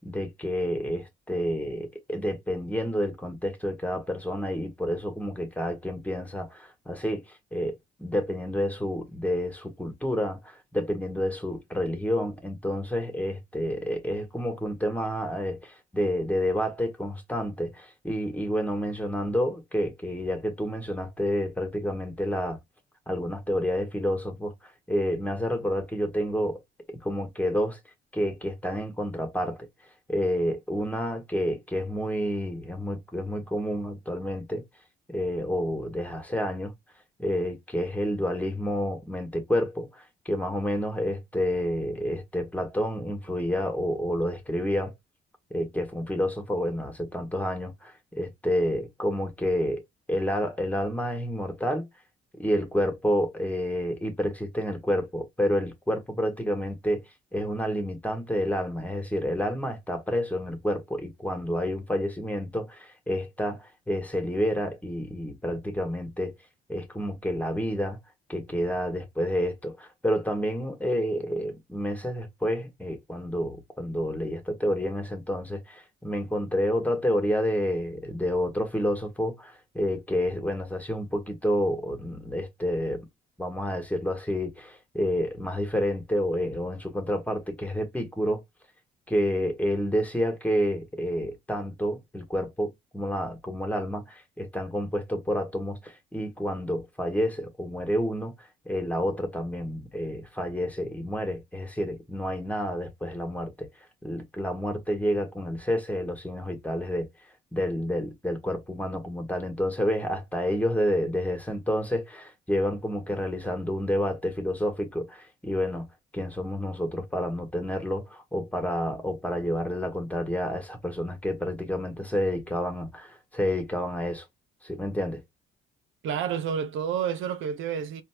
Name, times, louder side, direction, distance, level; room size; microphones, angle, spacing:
voice 1, 0.0-7.2 7.5-22.6 23.1-26.6 27.0-27.8 28.1-29.7 30.1-34.6 35.1-36.7 37.2-44.9 45.5-49.8 50.1-51.9 52.4-57.0 57.3-66.3 66.7-68.0 68.3-83.0 83.4-88.4 89.1-103.7 104.0-107.1 107.5-115.8 116.1-124.2 124.6-125.2, equal, 5° left, 1.4 m, -29 dB
voice 2, 126.0-128.0, right 8 dB, 80° right, 0.7 m, -29 dB
4.1 x 2.7 x 2.2 m
cardioid pair, 90°, 20 cm